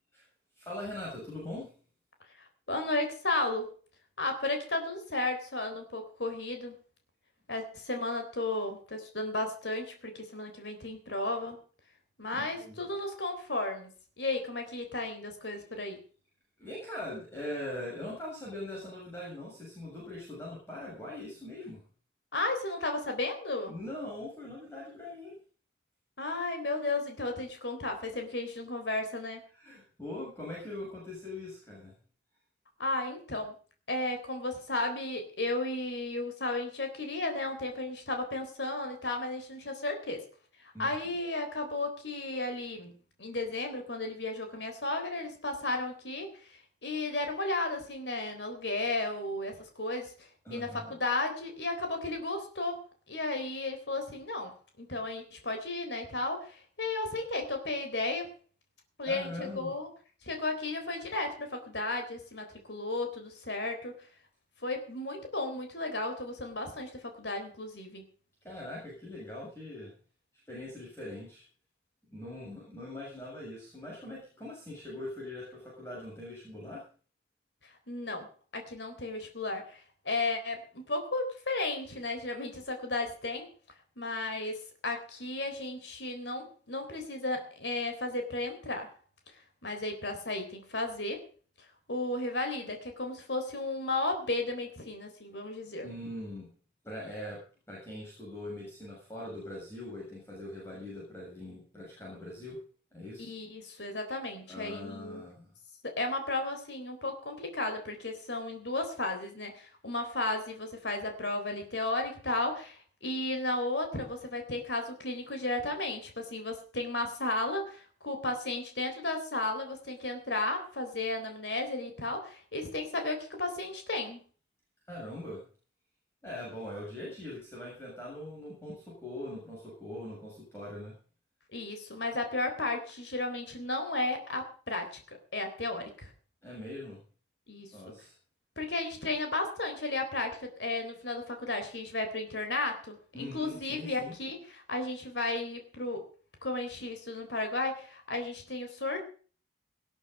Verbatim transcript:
Fala, Renata, tudo bom? Boa noite, Saulo. Ah, por aqui tá tudo certo, só ando um pouco corrido. Essa semana tô, tô estudando bastante, porque semana que vem tem prova. Mas Entendi. tudo nos conformes. E aí, como é que tá indo as coisas por aí? Vem cá, é, eu não tava sabendo dessa novidade não. Você se mudou para estudar no Paraguai, é isso mesmo? Ai, você não tava sabendo? Não, foi novidade para mim. Ai, meu Deus, então eu tenho que te contar. Faz tempo que a gente não conversa, né? Pô, como é que aconteceu isso, cara? Ah, então. É, como você sabe, eu e o Saulo, a gente já queria, né? Um tempo a gente tava pensando e tal, mas a gente não tinha certeza. Uhum. Aí acabou que ali em dezembro, quando ele viajou com a minha sogra, eles passaram aqui e deram uma olhada, assim, né, no aluguel, essas coisas, e na Aham. faculdade, e acabou que ele gostou. E aí ele falou assim: não, então a gente pode ir, né, e tal. E aí eu aceitei, topei a ideia, e aí a gente Caramba. chegou, chegou aqui e já foi direto pra faculdade, se matriculou, tudo certo. Foi muito bom, muito legal, tô gostando bastante da faculdade, inclusive. Caraca, que legal, que experiência diferente. Não, não imaginava isso. Mas como é que, como assim chegou e foi direto para a faculdade? Não tem vestibular? Não, aqui não tem vestibular. É é um pouco diferente, né? Geralmente as faculdades têm, mas aqui a gente não, não precisa é, fazer para entrar. Mas aí para sair tem que fazer o Revalida, que é como se fosse uma O B da medicina, assim, vamos dizer. Hum, pra, é, para quem estudou em medicina fora do Brasil, aí tem que fazer o Revalida para vir praticar no Brasil? É isso? Isso, exatamente. Aí Ah, é uma prova assim um pouco complicada, porque são em duas fases, né? Uma fase você faz a prova ali teórica e tal, e na outra você vai ter caso clínico diretamente. Tipo assim, você tem uma sala com o paciente dentro da sala, você tem que entrar, fazer a anamnese ali e tal, e você tem que saber o que que o paciente tem. caramba! É, bom, é o dia a dia que você vai enfrentar no, no ponto-socorro, no pronto-socorro, no consultório, né? Isso, mas a pior parte geralmente não é a prática, é a teórica. É mesmo? Isso. Nossa. Porque a gente treina bastante ali a prática é, no final da faculdade, que a gente vai pro internato. Uhum, sim, Inclusive, sim. aqui a gente vai pro. Como a gente estuda no Paraguai, a gente tem o sorteio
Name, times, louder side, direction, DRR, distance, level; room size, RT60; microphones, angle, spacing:
voice 1, 0.6-1.7 12.4-12.8 16.6-21.8 23.7-25.3 29.5-31.9 40.7-40.9 50.5-51.0 59.1-59.7 68.4-69.9 70.5-71.4 72.1-76.8 95.8-96.5 96.8-97.4 97.7-102.6 102.9-103.3 104.5-105.5 124.9-125.4 126.2-130.9 136.4-137.0 137.7-138.1 143.1-144.1, left 1 dB, 15° left, -5 dB, 7.0 m, -42 dB
voice 2, 2.4-3.7 4.2-6.8 7.5-11.6 12.2-13.9 14.2-16.0 22.3-23.7 26.2-29.4 32.8-33.6 33.9-40.3 40.6-42.9 43.2-52.8 53.1-58.3 59.0-59.9 60.2-64.1 64.6-68.1 77.6-79.8 80.1-83.5 84.0-88.9 89.6-91.2 91.9-95.9 103.2-105.2 105.8-124.2 131.5-136.1 137.5-137.9 138.6-146.1 146.4-149.0, left 2 dB, 85° left, 6 dB, 3.7 m, -34 dB
19.0 x 9.2 x 5.4 m, 0.39 s
head